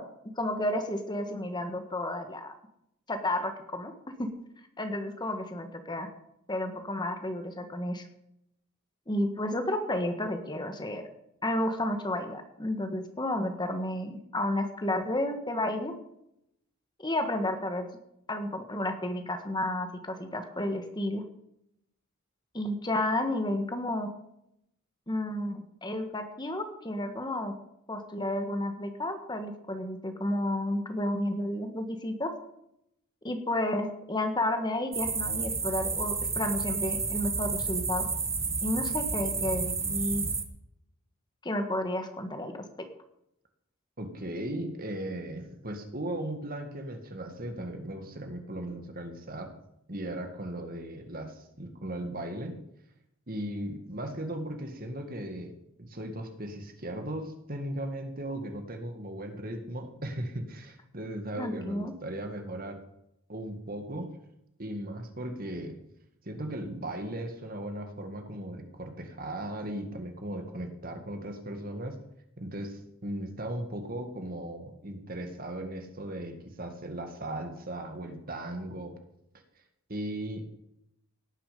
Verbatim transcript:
Y como que ahora sí estoy asimilando toda la chatarra que como. Entonces como que sí me toca ser un poco más rigurosa con eso. Y pues otro proyecto que quiero hacer, a mí me gusta mucho bailar. Entonces como meterme a unas clases de baile y aprender tal vez algún po- algunas técnicas más y cositas por el estilo. Y ya a nivel como mm, educativo, quiero como postular algunas becas para las cuales estoy como reuniendo los requisitos y pues lanzarme a ellas, ¿no? Y esperar, o esperando siempre el mejor resultado. Y no sé qué, qué de ti, qué me podrías contar al respecto. Ok, eh, pues hubo un plan que mencionaste que también me gustaría a mí por lo menos realizar y era con lo de las, con lo del baile. Y más que todo porque siento que soy dos pies izquierdos técnicamente o que no tengo como buen ritmo. Entonces es algo que me Ok. gustaría mejorar un poco y más porque siento que el baile es una buena forma como de cortejar y también como de conectar con otras personas. Entonces mm, estaba un poco como interesado en esto de quizás hacer la salsa o el tango.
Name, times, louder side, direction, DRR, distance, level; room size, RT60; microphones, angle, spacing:
voice 1, 0.0-2.6 3.1-4.3 4.8-6.1 6.5-8.1 9.1-11.0 11.4-15.9 17.0-17.9 18.3-21.2 22.5-24.1 25.1-27.5 27.9-32.3 33.2-38.1 38.6-40.2 41.4-42.6 61.3-61.9, left 1 dB, 20° left, 6 dB, 1.5 m, -31 dB
sound 1, 34.9-40.4, right 4 dB, 15° right, 1.1 m, -31 dB
voice 2, 44.0-49.5 49.9-52.6 53.3-62.8 63.3-64.2 64.6-65.8 66.2-72.0 72.4-78.9 79.9-80.4, right 1 dB, 40° right, 5 dB, 2.1 m, -37 dB
18.0 x 10.0 x 5.3 m, 0.79 s
head